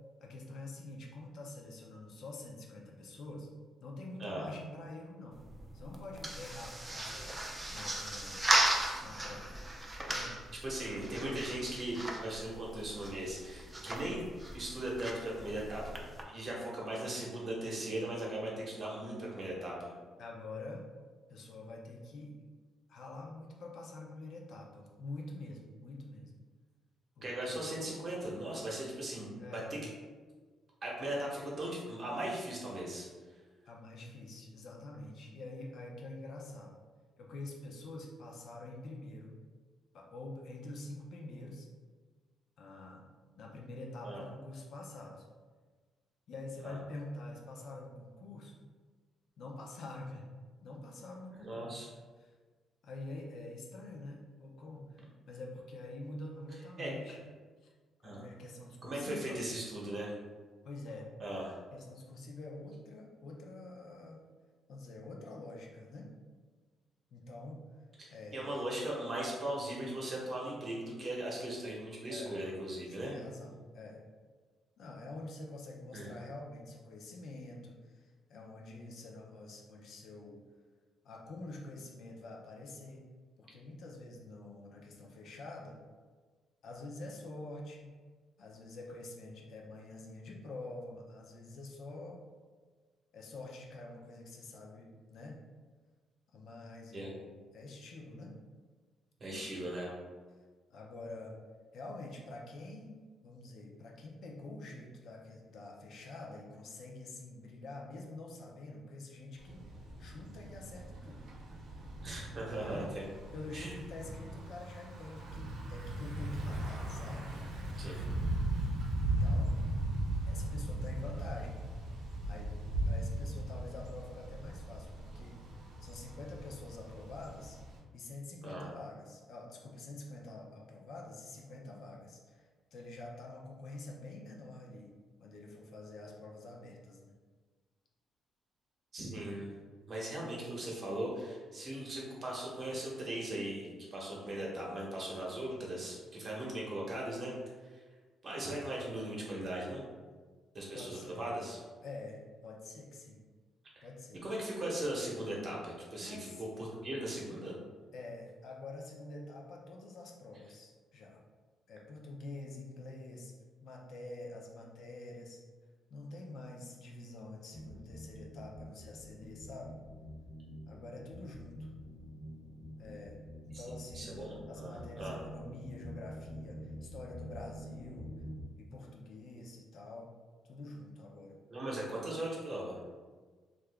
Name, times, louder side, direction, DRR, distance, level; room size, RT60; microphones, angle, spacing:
voice 1, 0.2-3.5 3.8-5.5 5.7-7.4 7.7-8.4 9.0-9.5 10.1-10.4 20.2-20.9 21.3-22.5 22.9-26.3 27.2-27.7 29.4-29.7 33.7-36.8 37.2-39.4 39.9-41.7 42.6-43.0 43.4-45.3 46.3-48.6 49.4-50.3 50.6-51.9 52.2-52.3 52.8-57.2 57.6-57.7 58.0-59.4 60.6-61.1 61.7-64.2 64.7-66.1 67.1-67.6 68.1-68.6 72.1-72.4 72.9-74.0 74.8-80.4 81.0-83.0 83.4-85.8 86.6-87.9 88.4-92.2 93.1-95.4 96.3-97.3 97.5-98.3 99.3-99.7 100.7-101.3 101.7-102.9 103.2-109.6 110.0-111.3 112.3-113.0 113.3-117.3 117.8-118.7 119.0-119.6 120.3-121.6 122.3-122.5 122.9-127.6 127.9-134.9 135.2-137.1 150.7-151.3 151.8-153.2 153.8-154.2 156.0-156.4 157.9-161.2 161.7-163.3 163.6-165.4 165.9-169.8 170.7-171.7 172.8-173.2 173.4-174.1 174.5-178.1 178.5-180.1 180.4-181.4, left 2 dB, 65° left, 0 dB, 0.5 m, -47 dB
sound 1, 5.3-16.2, right 1 dB, 15° right, 0.4 m, -36 dB
voice 2, 10.6-14.3 14.5-20.0 27.2-29.3 30.8-33.1 44.0-44.2 46.6-46.7 51.3-51.9 56.8-56.9 58.0-58.2 58.8-60.1 61.2-61.6 68.0-73.1 75.9-76.1 96.9-97.2 99.2-99.9 112.0-113.1 113.5-113.8 117.8-118.1 128.4-128.7 138.9-139.5 139.9-147.3 148.2-149.8 150.5-151.6 153.8-153.9 154.2-157.5 173.5-173.6 173.9-175.2 181.5-182.8, right 1 dB, 35° right, -3 dB, 0.8 m, -39 dB
Thunder / Bicycle, 109.4-127.8, right 1 dB, 75° right, 0.6 m, -38 dB
sound 2, 167.5-178.4, equal, 90° left, 0.8 m, -47 dB
2.8 x 2.4 x 3.3 m, 1.4 s
cardioid pair, 135°, 0 cm